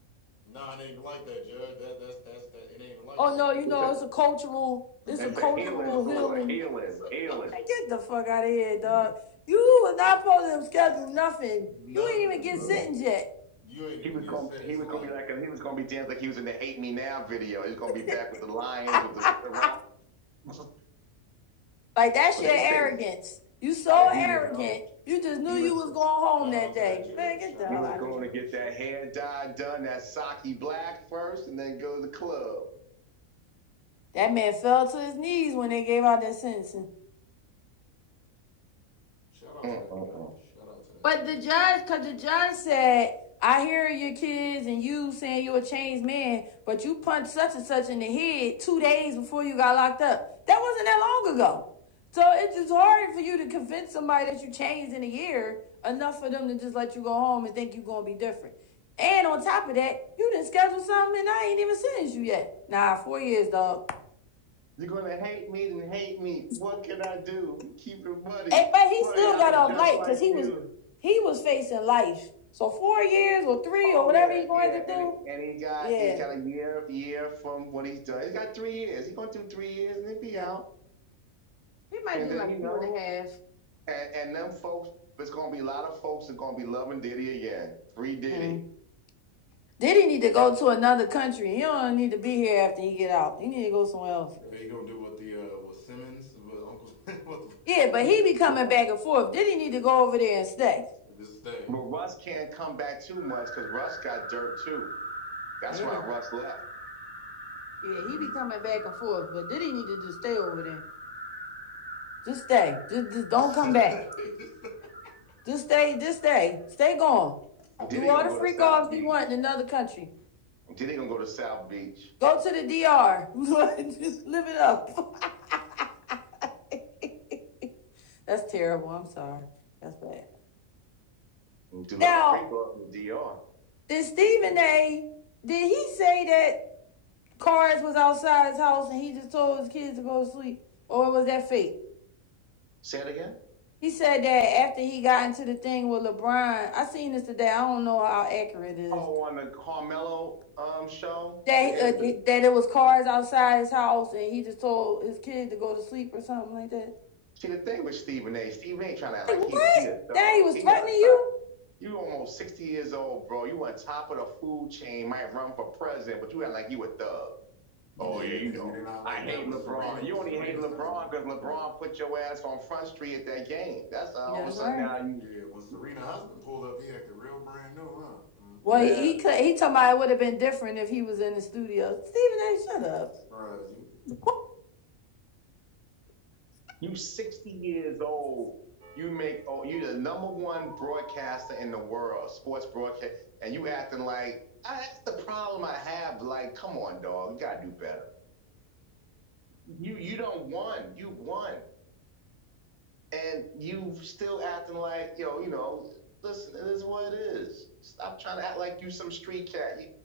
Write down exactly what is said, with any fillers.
Nah, it ain't like that, Judge. That, that's, that's, that, it ain't like oh, that. no, you know, it's a cultural, it's a cultural healing. Healing, healing. Get the fuck out of here, dog. You were not supposed to schedule nothing. You ain't even get sentenced yet. You ain't he was gonna, he was gonna be like, he was gonna be dancing like he was in the Hate Me Now video. He was gonna be back with the lions, with the like that's your arrogance. You so arrogant. You just knew you was going home that day. Man, get the hell out of here. He was going to get that hair dye done, that Saki Black first, and then go to the club. That man fell to his knees when they gave out that sentencing. Shout out to that. Shout out to that. But the judge, because the judge said, I hear your kids and you saying you're a changed man, but you punched such and such in the head two days before you got locked up. That wasn't that long ago. So it's just hard for you to convince somebody that you changed in a year enough for them to just let you go home and think you're going to be different. And on top of that, you didn't schedule something and I ain't even sentenced you yet. Nah, four years, dog. You're going to hate me and hate me. What can I do? Keep it money. Hey, but he still got off light because he was, he was facing life. So four years or three or whatever he's going to do. And he got, yeah. he got a year, year from what he's done. He's got three years. He's going to do three years and he'll be out. He might and do then, like a year and a half. And, and them folks, there's going to be a lot of folks that are going to be loving Diddy again. Free Diddy. Mm-hmm. Diddy need to go to another country. He don't need to be here after he get out. He need to go somewhere else. What are you going to do with the, uh, with Simmons? With Uncle Yeah, but he be coming back and forth. Diddy need to go over there and stay. stay. But Russ can't come back too much because Russ got dirt too. That's yeah. why Russ left. Yeah, he be coming back and forth, but Diddy need to just stay over there. Just stay. Just, just don't come back. Just stay. Just stay. Stay gone. Do all the freak offs you want in another country. Diddy gonna go to South Beach. Go to the D R. Just live it up. That's terrible. I'm sorry. That's bad. Do now, freak off in the D R. Did Stephen A. Did he say that Cars was outside his house and he just told his kids to go to sleep, or was that fake? Say it again. He said that after he got into the thing with LeBron, I seen this today. I don't know how accurate it is. Oh, on the Carmelo um, show? That, uh, that it was cars outside his house and he just told his kid to go to sleep or something like that. See, the thing with Stephen A., Stephen A. trying to act like he was... Dad, he was threatening you? You almost sixty years old, bro. You on top of the food chain, might run for president, but you act like you a thug. Oh, yeah, you know. I hate LeBron. You only hate LeBron because LeBron put your ass on Front Street at that game. That's all of a sudden now you... Yeah, when Serena husband pulled up, he acted real brand new, huh? Well, yeah. he he, he talking about it would have been different if he was in the studio. Stephen A., shut up. You sixty years old. You make, oh, you the number one broadcaster in the world, sports broadcast, and you acting like, ah, that's the problem I have. Like, come on, dog, you gotta do better. You you don't won, you won, and you still acting like, yo, you know, listen, it is what it is. Stop trying to act like you some street cat. You,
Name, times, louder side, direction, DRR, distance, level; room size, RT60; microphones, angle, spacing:
voice 1, 0.5-3.8 5.1-6.5 6.8-7.6 11.7-12.9 13.6-15.3 24.2-24.7 26.4-28.7 39.3-41.4 94.4-98.2 100.8-101.8 108.0-108.8 113.4-115.1 117.8-117.9 134.4-134.6 158.9-159.0 160.3-160.4 168.0-171.1 171.4-171.6 175.2-178.7 183.3-183.9, left 3 dB, 65° left, 4 dB, 1.5 m, -42 dB
voice 2, 3.2-5.2 5.4-6.6 7.7-9.1 9.5-11.7 11.9-13.2 18.1-18.2 18.9-19.3 19.6-19.7 22.0-23.2 23.6-24.8 25.1-28.1 34.1-36.9 41.0-43.2 43.4-50.2 50.5-51.6 52.1-55.6 55.8-58.4 59.0-63.8 68.5-70.5 71.0-72.3 72.6-75.1 75.8-76.2 80.3-80.5 81.9-83.3 88.3-88.6 89.8-94.3 97.7-100.9 105.7-106.0 107.8-110.8 112.3-113.9 115.5-117.3 118.0-120.1 122.2-126.8 128.3-129.5 129.8-130.2 132.0-132.4 133.9-135.1 135.4-136.6 137.4-140.6 140.9-141.7 143.8-149.0 151.5-156.9 159.3-159.8 160.1-161.3 174.3-174.9 178.7-183.1 184.1-184.2, left 8 dB, 90° left, 10 dB, 1.1 m, -25 dB
voice 3, 5.2-7.5 8.8-9.1 12.5-12.8 14.0-19.8 20.5-20.7 22.4-22.9 23.9-24.4 25.5-25.8 27.7-32.7 39.6-40.3 64.8-68.6 69.0-70.7 73.8-80.6 82.1-82.9 83.9-84.9 85.2-88.6 98.5-98.7 101.7-104.9 105.6-106.6 117.9-119.1 120.7-122.1 131.7-133.4 142.8-143.3 148.9-151.4 151.6-152.1 157.4-161.2 161.8-167.3 168.0-168.7 169.0-175.2 178.7-179.1 186.8-188.5 189.0-194.4 194.6-198.1 199.7-201.6 203.1-205.9 206.2-209.9, right 4 dB, 85° right, 4 dB, 1.5 m, -34 dB
sound 1, 103.1-116.5, right 1 dB, 20° right, 1.5 m, -41 dB
sound 2, 188.8-194.6 194.9-195.2 195.6-195.8, equal, 35° right, 0.9 m, -50 dB
7.3 x 3.4 x 3.7 m, 0.65 s
omnidirectional pair, 1.4 m